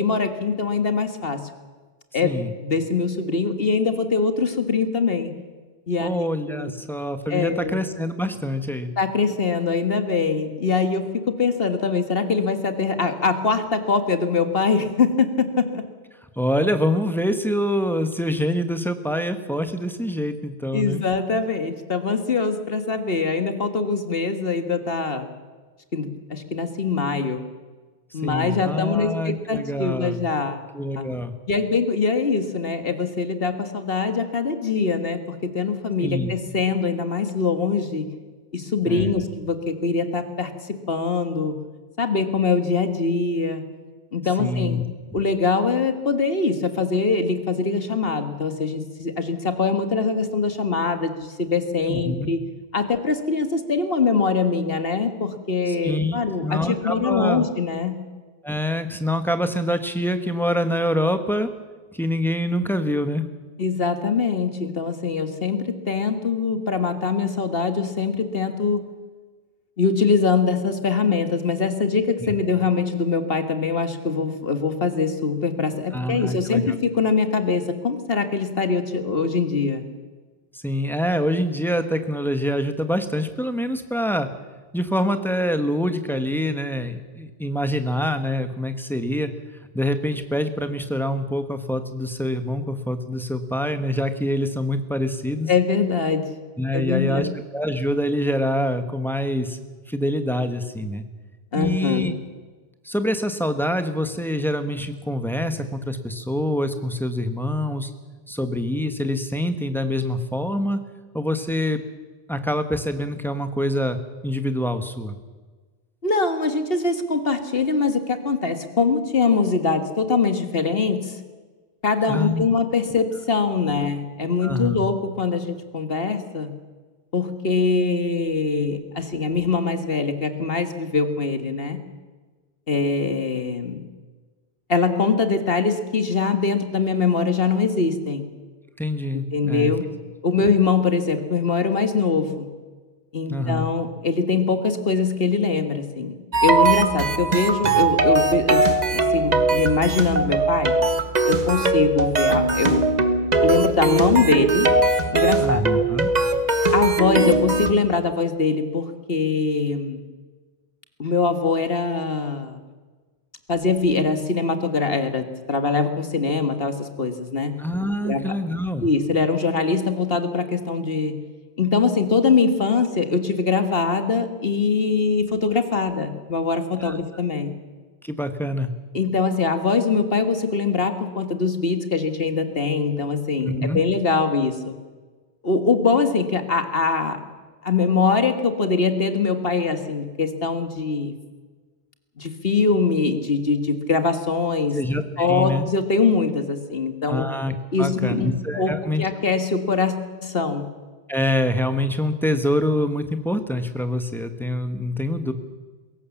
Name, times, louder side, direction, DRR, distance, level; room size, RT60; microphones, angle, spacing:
voice 1, 0.0-1.4 2.1-5.3 5.9-6.7 7.3-7.8 9.0-15.8 20.7-25.3 25.9-27.4 28.1-30.6 31.0-31.1 31.5-38.0 38.5-41.6 42.0-43.6 44.1-44.8 45.1-52.4 52.7-58.0 63.6-68.8 69.8-79.8 95.5-96.2 96.7-97.3 101.5-102.1 116.0-121.2 121.8-126.5 127.1-131.8 132.7-133.8 134.7-138.3 139.1-139.9 140.2-142.5 143.1-146.2 146.4-150.7 151.3-152.9 153.4-154.7 155.1-155.6 156.7-160.0 161.0-162.6 163.5-167.5 168.0-168.2 168.8-171.2 171.6-177.5 178.9-184.7 185.4-187.2 187.6-191.1 192.2-194.8 195.2-197.2 197.7-199.9 200.2-200.6, left 4 dB, 60° left, 8 dB, 1.8 m, -23 dB
voice 2, 6.0-8.9 16.4-21.0 28.1-30.2 30.7-31.3 36.0-36.3 38.8-39.1 44.4-44.8 51.9-52.3 55.7-57.4 58.4-61.5 61.9-63.2 72.2-72.3 75.9-76.7 80.5-84.3 84.7-89.3 89.7-95.5 96.6-99.6 99.9-101.1 101.5-102.1 102.8-107.9 108.3-110.8 111.1-111.8 112.3-115.2 122.1-122.4 124.4-124.8 138.8-139.7 143.3-143.7 155.4-156.1 167.6-168.9 176.8-177.0 178.0-178.7 183.4-183.8 194.7-195.6 197.1-199.0 201.1-205.3, left 1 dB, ahead, 8 dB, 1.4 m, -25 dB
sound 1, 146.3-157.7, right 3 dB, 40° right, 1.4 m, -20 dB
22.0 x 17.5 x 7.2 m, 1.4 s
omnidirectional pair, 1.1 m